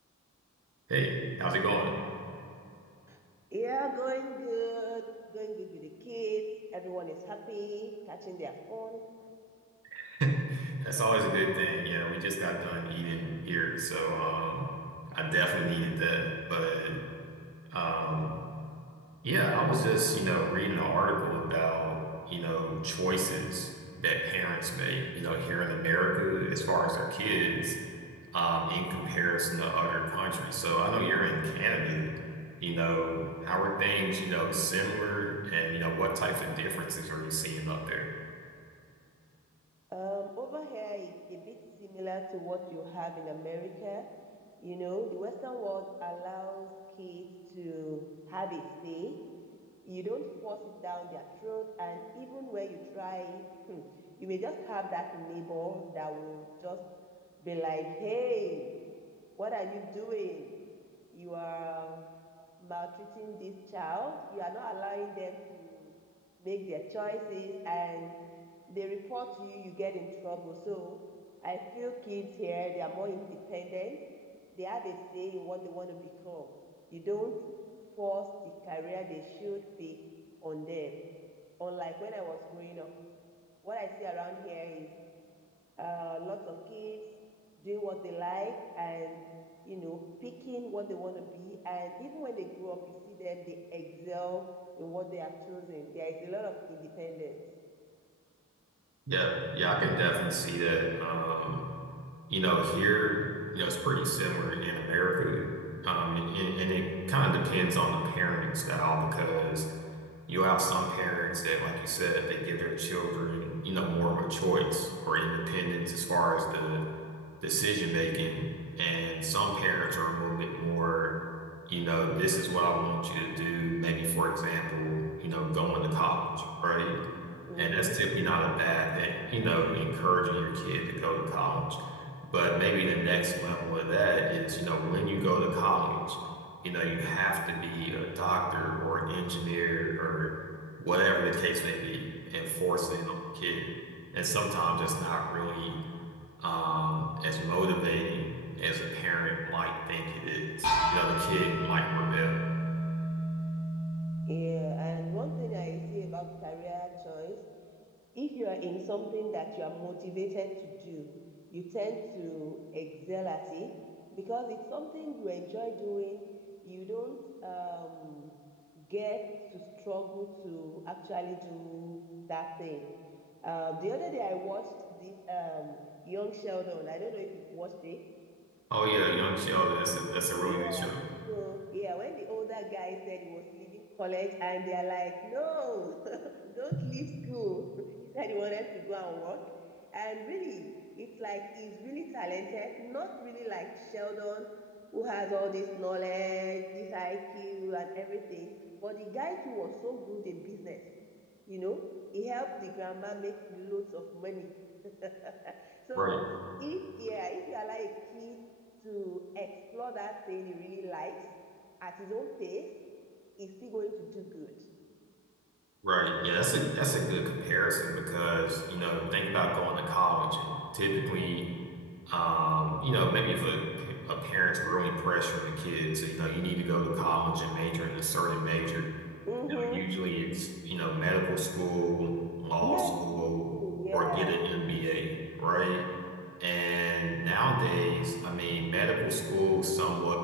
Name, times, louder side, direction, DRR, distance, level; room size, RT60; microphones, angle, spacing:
voice 1, 0.9-1.9 9.9-14.7 15.1-17.0 17.7-18.4 19.2-23.7 24.0-27.8 28.3-32.1 32.6-38.1 99.1-101.6 102.3-103.3 103.5-105.5 105.8-109.7 110.3-116.9 117.4-118.5 118.8-121.2 121.7-127.1 127.5-136.2 136.6-140.4 140.8-143.8 144.1-145.8 146.4-152.4 178.7-181.0 206.0-206.2 215.8-221.5 222.1-228.9 229.5-232.2 232.4-233.5 233.9-235.9 236.4-240.2, right 3 dB, 65° right, 3 dB, 0.8 m, -30 dB
voice 2, 3.5-6.5 6.7-9.0 39.9-44.0 44.6-46.7 47.0-47.3 47.5-49.1 49.8-53.4 53.7-53.8 54.2-56.8 57.4-58.7 59.4-60.5 61.1-62.1 62.6-65.9 66.4-68.1 68.7-71.0 71.4-74.0 74.5-76.5 76.9-77.3 78.0-80.0 80.4-81.0 81.6-82.9 83.6-84.9 85.8-87.0 87.6-89.2 89.7-94.4 94.8-97.4 127.5-128.0 142.8-143.2 154.3-157.4 158.2-161.1 161.5-163.7 164.1-166.2 166.6-168.3 168.8-169.2 169.5-172.0 172.3-172.8 173.4-174.6 174.9-175.8 176.0-178.0 180.4-180.9 181.3-186.2 186.5-187.6 188.1-189.4 189.9-190.7 191.0-194.5 194.9-198.5 198.8-200.8 201.5-201.8 202.1-204.5 205.0-205.5 205.9-206.2 206.6-208.4 208.8-211.2 211.8-212.7 213.4-214.5 229.3-229.8 232.6-234.4, right 1 dB, 10° right, 5 dB, 0.4 m, -38 dB
sound 1, 150.6-156.4, right 1 dB, 80° left, 1.5 m, -32 dB
8.0 x 5.1 x 4.5 m, 2.5 s
head